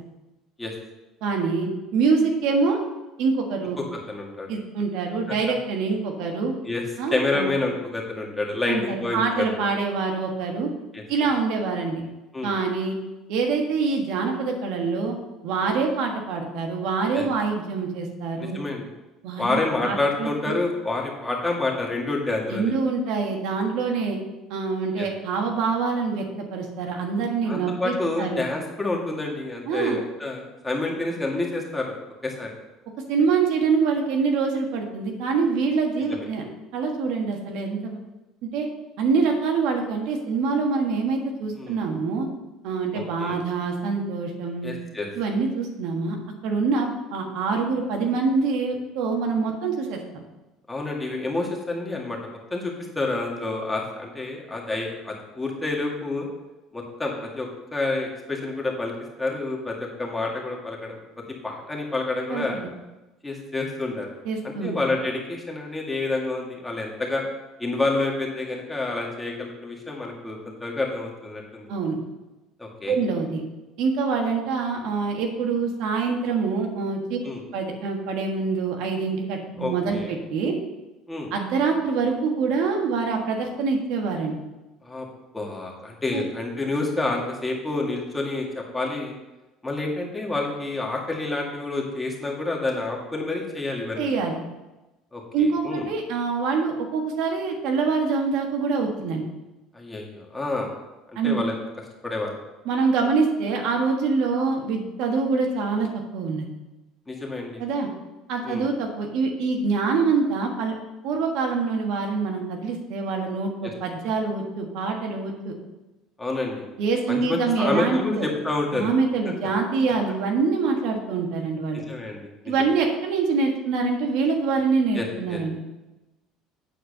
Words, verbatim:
Yes. కానీ మ్యూజిక్కేమో ఇంకొకరు ఇంకొకతనుంటాడు. ఇద్ ఉంటారు. డైరెక్ట్ అని ఇంకొకరు. యెస్. ఆ! కెమెరామెన్ ఇంకొకతనుంటాడు. లైటింగ్ ఉంటారు. బాయ్ పాటలు ఇంకొకరుంటాడు. పాడేవారు ఒకరు. యెస్. ఇలా యెస్. ఉండేవారండి. హ్మ్. కానీ ఏదైతే ఈ జానపద కళల్లో వారే పాట పాడతారు. వారే యెస్. వాయిద్యం చేస్తారు. నిజమే అండి. వారే వారే మాట్లాడుతూ పాటలతో ఉంటారు. వారి పాట, మాట రెండు ఉంటాయి అందులోనే. రెండు ఉంటాయి. దాంట్లోనే ఆహ్, అంటే యెస్. హావభావాలను వ్యక్తపరుస్తారు. అందరిని దాంతో పాటు నవ్విస్తారు. డాన్స్ కూడా ఉంటుందండి. అంటే ఆ! ఎంత సైమల్టేనియస్‌గా అన్నీ చేస్తారు ఒకేసారి. ఒక సినిమాని చేయడానికి వాళ్ళకి ఎన్ని రోజులు పడుతుంది. కానీ వీళ్ళ జీవ నిజమే. న కళ చూడండి అసలు ఎంత అంటే అన్ని రకాలు వాళ్ళకి అంటే సినిమాలో మనం ఏమైతే హ్మ్. చూస్తున్నామో ఆహ్, అంటే ఓకే. బాధ, సంతోషం యెస్. యెస్. ఇవన్నీ చూస్తున్నామా అక్కడున్న ఆ ఆరుగురు, పది మందితో మనం మొత్తం చూసేస్తాం. అవునండి. ఇవి ఎమోషన్స్ అన్నీ అన్నమాట. మొత్తం చూపిస్తారు అందులో. ఆహ్, అంటే అదై అది పూర్తయ్యేలోపు మొత్తం ప్రతి ఒక్క ఎక్స్‌ప్రెషన్ కూడా పలికిస్తారు. ప్రతి ఒక్క మాట కూడా పలకడం, ప్రతి పాటని పలకడం కూడా పలకడం చేస్ చేస్తుంటారు. చేస్తూ అంటే వాళ్ళ ఉంటారు. డెడికేషన్ అనేది ఏ విధంగా ఉంది? వాళ్ళు ఎంతగా ఇన్వాల్వ్ అయిపోతే గనుక అలా చేయగలుగుతున్న విషయం మనకు కొంతవరకు అర్థమవుతున్నట్టుంది. అవును. ఓకే. రెండోది. ఇంకా వాళ్ళంట ఆహ్, ఎప్పుడు సాయంత్రము ఆహ్, చీకటి హ్మ్. పడే ఆహ్, పడే ముందు ఐదుకి అట్లా ఓకే. మొదలుపెట్టి, హ్మ్. అర్ధరాత్రి వరకు కూడా వారు ఆ ప్రదర్శన ఇచ్చేవారంట. అబ్బా! అంటే అంటే కంటిన్యూయస్‌గా అంతసేపు నిల్చొని చెప్పాలి. మళ్ళేంటంటే వాళ్ళకి ఆకలి ఇలాంటివి గూడా చేసినా కూడా దాన్ని ఆపుకొని మరీ చేయాలి ఇవన్నీ. చేయాలి. ఓకే. హ్మ్. ఇంకొకటి ఆహ్, వాళ్ళు ఒక్కొక్కసారి తెల్లవారుజాము దాకా గూడా అవుతుందండి. అయ్యయ్యో! ఆ! అంటే అన్ వాళ్ళెంత కష్టపడేవారో. మనం గమనిస్తే ఆ రోజుల్లో విద్ చదువు గూడా చాలా తక్కువున్నది. నిజమే అండి. కదా! ఆ హ్మ్. చదువు తక్కువ. ఇవి ఈ జ్ఞానమంతా పల్ పూర్వకాలంలోని వారిని మనం కదిలిస్తే వాళ్ళ నోట్లో యెస్. పద్యాలు వచ్చు, పాటలు వచ్చు. అవునండి. ఏ మంచి మంచి సంగీతం సామెతలు గూడా ఎలాంటిదో చెప్తా ఉంటారు. సామెతలు, జాతీయాలు ఇవన్నీ మాట్లాడుతూ ఉంటారండి వాళ్ళు. నిజమే అండి. నిజమే. ఇవన్నీ ఎక్కడి నుంచి నేర్చుకున్నారంటే వీళ్ళ ద్వారానే యెస్. యెస్. నేర్చుకున్నారండి.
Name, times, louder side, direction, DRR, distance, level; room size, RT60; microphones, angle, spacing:
voice 1, 1.2-1.7 1.9-2.8 3.2-3.8 4.5-6.5 7.0-7.5 8.7-10.7 11.1-12.0 12.4-13.0 13.3-15.2 15.4-18.6 19.2-20.5 22.5-24.2 24.5-26.2 26.5-28.4 29.6-30.0 33.1-36.4 36.7-38.0 38.5-38.7 39.0-42.3 42.6-44.7 45.1-46.2 46.4-50.0 62.3-62.4 64.2-64.8 71.7-72.0 72.9-73.4 73.8-77.2 77.5-80.6 81.3-84.3 86.1-86.2 94.0-94.4 95.3-99.2 101.1-101.4 102.6-105.9 106.1-106.5 107.6-107.9 108.3-110.7 111.0-115.5 116.8-118.3 118.7-121.8 122.5-125.6, right 4 dB, 70° right, 2 dB, 1.6 m, -25 dB
voice 2, 4.1-4.5 6.7-6.8 7.1-9.6 10.9-11.0 12.3-12.5 17.1-17.2 18.4-18.9 19.4-22.7 25.0-25.1 27.4-31.9 32.2-32.5 36.1-36.3 41.6-41.8 42.9-43.4 44.6-45.1 50.7-56.3 56.7-58.9 59.2-61.0 61.4-62.6 63.2-64.1 64.4-67.2 67.6-71.7 72.6-72.9 77.2-77.4 79.6-80.1 81.1-81.3 84.8-85.1 85.3-89.1 89.6-94.1 95.1-95.9 99.7-100.7 101.2-101.6 102.0-102.3 107.1-107.6 108.4-108.6 113.6-113.7 116.2-116.6 117.1-118.9 121.9-122.5 124.9-125.4, left 2 dB, 10° left, -1 dB, 1.9 m, -28 dB
8.7 x 4.5 x 6.6 m, 1.0 s
supercardioid pair, 110°, 0 cm